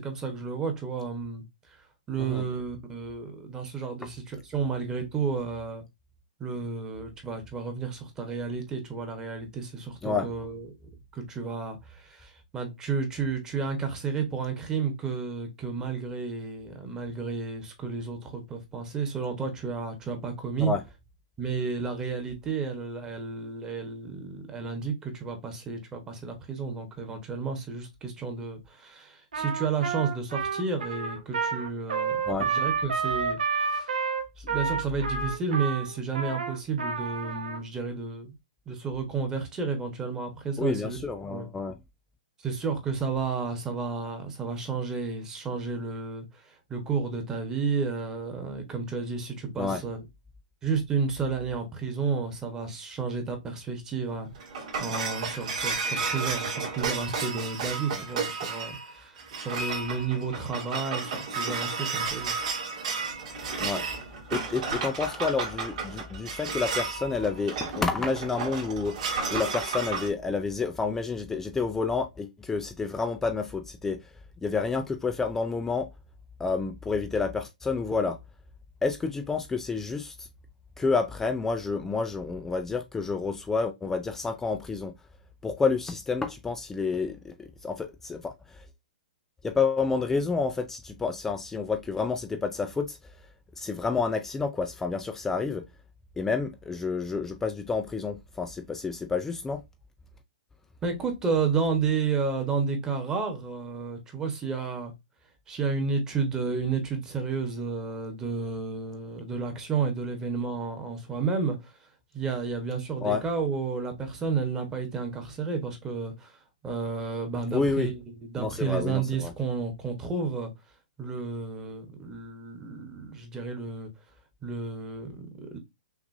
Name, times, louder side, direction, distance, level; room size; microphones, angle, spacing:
voice 1, 0.0-1.4 2.1-5.8 6.4-10.7 11.1-20.7 21.4-32.1 32.4-34.1 34.4-38.3 38.7-41.0 41.3-41.5 42.4-50.1 50.6-62.3 100.8-104.9 105.5-111.7 112.1-116.3 116.6-117.9 118.2-120.5 121.0-123.9 124.4-125.6, right 5 dB, 15° right, 1.1 m, -31 dB
Trumpet, 29.3-37.6, right 5 dB, 85° right, 1.2 m, -30 dB
voice 2, 40.6-41.8 49.6-49.8 57.9-58.0 63.6-63.9 64.3-69.0 69.3-74.1 74.4-75.9 76.4-78.2 78.8-80.3 80.8-84.9 85.4-87.3 87.6-88.7 89.4-93.0 93.6-95.6 96.2-99.6 113.0-113.2 117.5-117.9 118.4-119.3, left 4 dB, 10° left, 0.4 m, -29 dB
sound 1, 54.1-70.1, right 4 dB, 55° right, 2.1 m, -32 dB
5.9 x 2.5 x 2.6 m
hypercardioid pair, 150°, 4 cm